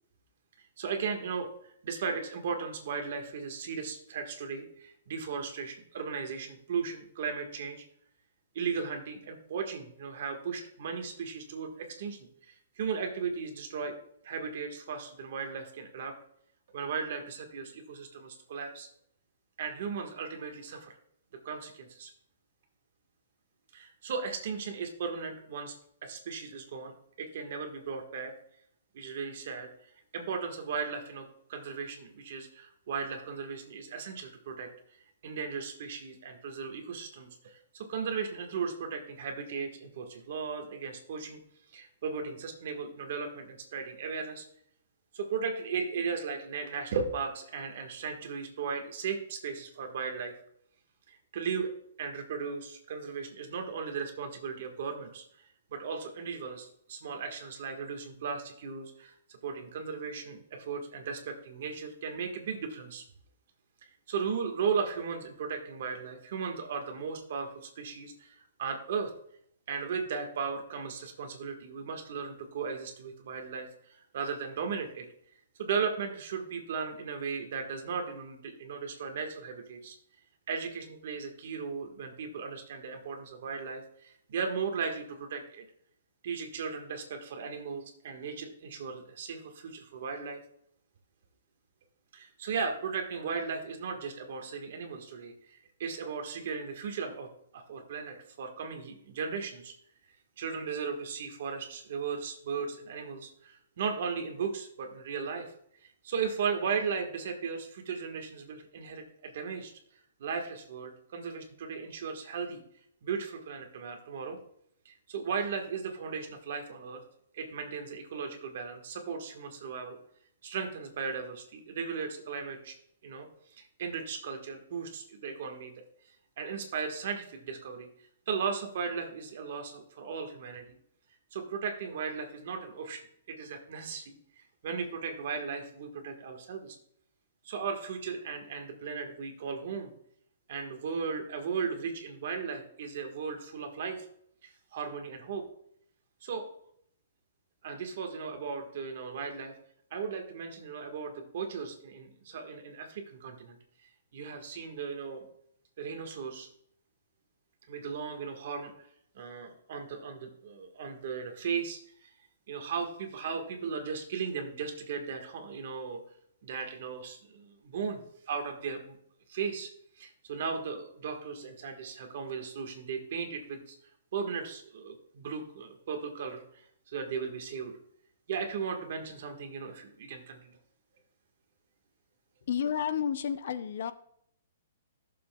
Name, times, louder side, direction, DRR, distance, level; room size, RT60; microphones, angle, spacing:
voice 1, 0.8-7.8 8.6-14.0 14.2-16.1 16.7-18.9 19.6-20.9 21.4-22.1 23.7-25.8 26.0-28.3 28.9-29.7 30.1-34.7 35.2-41.4 41.7-44.4 45.1-50.4 51.3-51.7 52.0-55.2 55.7-63.0 64.1-69.1 69.7-73.7 74.1-75.1 75.6-80.0 80.5-85.7 86.2-90.4 92.1-95.3 95.8-97.3 97.5-99.7 100.4-105.5 106.0-109.7 110.2-112.6 113.0-114.4 114.9-117.0 117.3-120.0 120.4-122.8 123.0-123.3 123.5-125.7 126.4-127.9 128.3-130.8 131.3-133.0 133.3-134.1 134.6-136.8 137.4-139.9 140.5-144.1 144.4-145.4 146.2-146.5 147.6-149.5 149.9-153.6 154.1-155.3 155.8-156.5 157.7-158.7 159.2-162.1 162.5-166.0 166.4-169.0 169.3-169.7 170.0-173.8 174.1-177.8 178.3-180.6, right 5 dB, 50° right, 4 dB, 1.6 m, -36 dB
voice 2, 182.4-183.9, left 8 dB, 55° left, 13 dB, 0.5 m, -31 dB
14.0 x 7.0 x 2.3 m, 0.69 s
hypercardioid pair, 170°, 0 cm